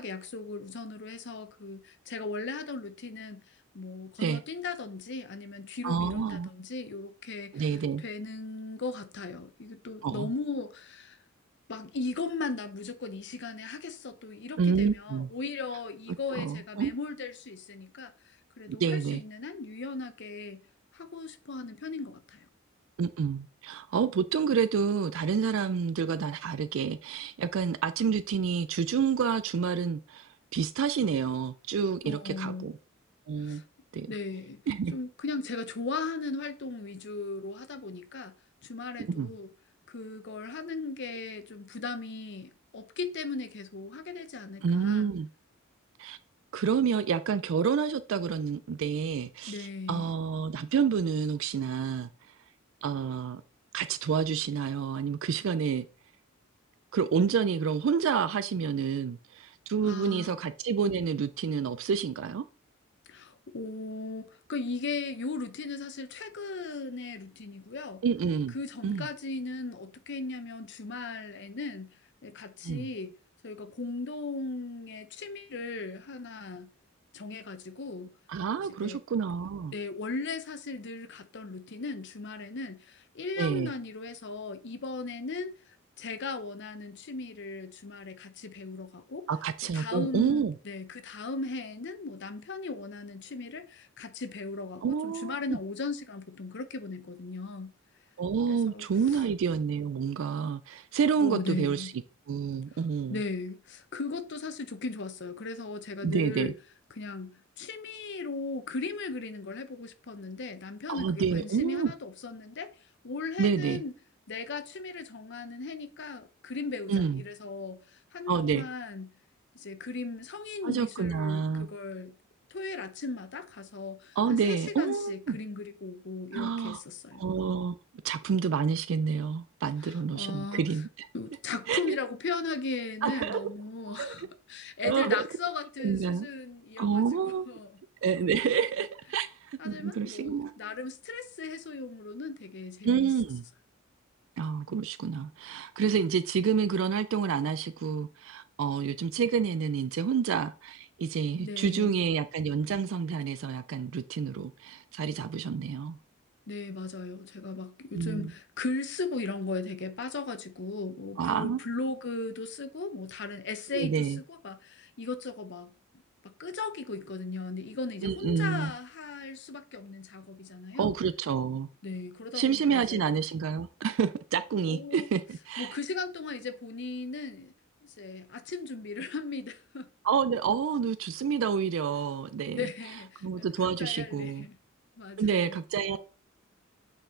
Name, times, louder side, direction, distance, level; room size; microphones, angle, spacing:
voice 1, 0.0-3.4 3.7-11.2 11.7-20.6 20.9-22.5 32.0-32.7 33.4-33.6 34.1-34.6 34.9-38.3 38.6-39.5 39.9-45.1 49.4-50.1 59.8-60.4 63.1-68.0 68.5-71.9 72.2-73.1 73.4-76.7 77.1-78.1 78.7-79.0 79.7-85.5 86.0-89.3 89.7-97.7 98.5-99.2 101.2-101.9 103.1-106.5 107.0-112.7 113.0-113.9 114.3-119.1 119.5-122.2 122.5-127.2 129.8-130.7 131.1-137.7 139.6-143.1 151.4-152.0 156.5-165.7 166.2-170.9 171.8-173.0 174.7-175.1 175.6-177.5 177.8-179.9 182.5-183.5 183.8-184.6 185.0-185.6, left 3 dB, 60° left, 0.8 m, -37 dB
voice 2, 5.8-6.5 7.5-8.0 10.0-10.3 14.6-15.3 16.3-16.9 18.7-19.2 23.0-32.7 33.3-33.6 33.9-34.1 34.7-34.9 39.0-39.3 44.6-45.3 46.0-46.2 46.5-52.1 52.8-53.4 53.7-55.9 56.9-62.4 68.0-68.5 68.8-69.1 72.6-72.9 78.3-79.7 83.4-83.7 89.3-90.5 94.8-95.4 98.2-101.9 102.3-103.2 106.0-106.5 110.9-111.9 113.4-113.8 116.9-117.2 118.3-118.6 120.6-121.7 124.2-125.3 126.3-126.8 127.2-127.8 128.0-131.1 131.7-132.0 133.0-133.4 133.9-134.1 134.8-135.2 135.8-136.3 136.8-137.5 138.0-140.5 142.8-143.4 144.4-156.0 157.9-158.3 161.2-161.6 163.7-164.2 168.0-168.7 170.8-171.7 172.3-175.8 180.0-182.7 183.2-184.5 185.2-186.0, right 6 dB, 70° right, 0.4 m, -29 dB
7.9 x 4.1 x 3.8 m
head